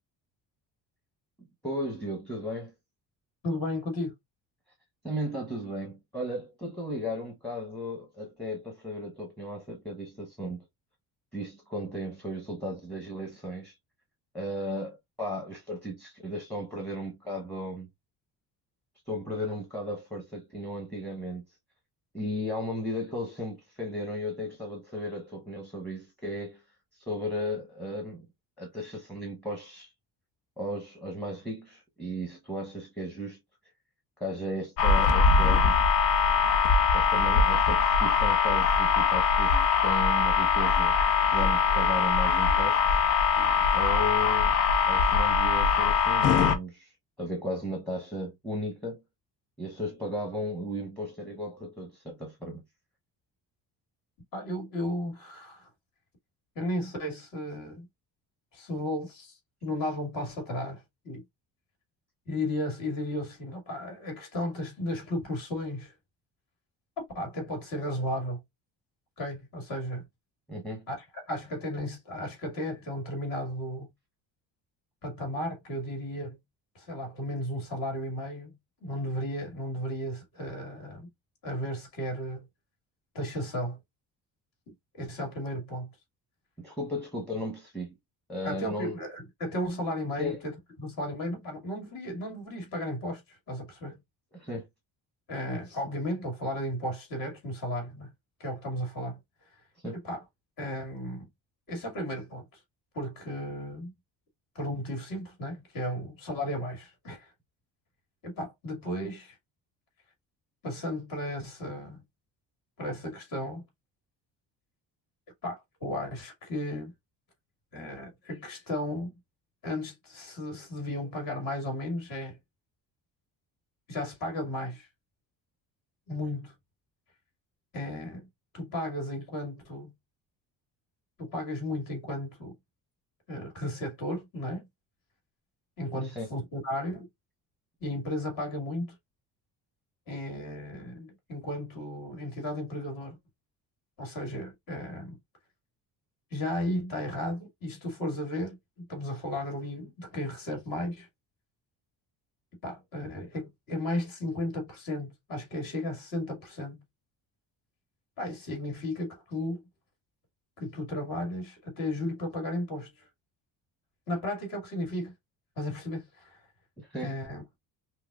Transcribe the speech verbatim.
Pois, Diogo, tudo bem? Tudo bem contigo? Também está tudo bem. Olha, estou-te a ligar um bocado até para saber a tua opinião acerca deste assunto, visto que ontem foi os resultados das eleições. Ah, pá, os partidos de esquerda estão a perder um bocado, estão a perder um bocado a força que tinham antigamente. E há uma medida que eles sempre defenderam, e eu até gostava de saber a tua opinião sobre isso, que é sobre a, a taxação de impostos aos, aos mais ricos, e se tu achas que é justo que haja esta, esta, esta, man- esta perseguição quase do tipo às pessoas que têm uma riqueza de antes de pagarem mais impostos, ou, ou se não devia ser assim, devíamos haver quase uma taxa única e as pessoas pagavam, o imposto era igual para todos, de certa forma. Pá, eu, eu, eu nem sei se, se, vou- se não dava um passo atrás e, e diria, e diria o seguinte: opá, a questão das, das proporções, opá, até pode ser razoável, ok? Ou seja, Uhum, acho, que- acho que até, nem se- acho que até até um determinado patamar, que eu diria, sei lá, pelo menos um salário e meio, não deveria, não deveria eh, haver sequer taxação. Esse é o primeiro ponto. desculpa, desculpa, não percebi. Ah, Até, o pri- não, até um salário e meio, sim, até um salário e meio, não, pá, não, não deveria, não deverias pagar impostos, estás a perceber? sim, Eh, obviamente, estou a falar de impostos diretos no salário, né? Que é o que estamos a falar. sim, Epá, ehm, esse é o primeiro ponto, porque, por um motivo simples, né? Que é o salário é baixo. Epá, depois, passando para essa, para essa questão, epá, eu acho que eh, a questão, antes de se, se deviam pagar mais ou menos, é já se paga demais, muito. É, tu pagas enquanto tu pagas muito enquanto eh, receptor, não é? Enquanto sim, funcionário, e a empresa paga muito eh, enquanto entidade empregadora. Ou seja, eh, já aí está errado, e se tu fores a ver, estamos a falar ali de quem recebe mais, epá, eh, é, é mais de cinquenta por cento, acho que é, chega a sessenta por cento. Pá, isso significa que tu, que tu trabalhas até julho para pagar impostos. Na prática é o que significa, estás a perceber? sim. Eh,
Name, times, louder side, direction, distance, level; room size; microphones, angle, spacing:
voice 1, 1.6-2.7 5.0-10.6 11.3-13.8 14.3-17.9 19.1-21.4 22.1-26.6 26.9-28.2 28.6-29.9 30.6-33.4 34.2-35.8 36.9-41.0 41.3-43.0 43.7-44.6 44.9-49.0 49.6-52.6 70.5-70.8 86.6-88.0 88.3-89.0 90.2-90.4 94.3-94.7 99.8-100.0 136.0-136.3 166.8-167.2, equal, 5° left, 0.9 m, -35 dB
voice 2, 3.4-4.1 54.3-55.7 56.6-57.8 58.5-61.2 62.3-65.9 67.1-68.4 69.2-70.1 70.9-73.9 75.0-76.4 76.8-78.5 78.8-81.1 81.4-82.5 83.1-83.8 85.0-85.9 88.4-94.0 95.3-98.1 98.4-99.2 99.9-100.2 100.6-101.3 101.7-102.6 102.9-103.9 104.6-107.3 108.2-109.4 110.6-112.0 112.8-113.6 115.4-116.9 117.7-119.1 119.6-122.4 123.9-124.9 126.1-126.5 127.7-128.3 128.5-129.9 131.2-132.5 133.3-134.6 135.8-137.1 137.8-138.9 140.1-143.2 144.0-145.2 146.3-151.1 152.6-156.8 158.2-159.6 160.6-163.1 164.1-165.1 165.6-166.4 167.0-167.4, left 1 dB, 55° left, 2.1 m, -34 dB
sound 1, 34.8-46.6, left 6 dB, 80° left, 0.9 m, -22 dB
5.6 x 2.2 x 2.3 m
cardioid pair, 155°, 40 cm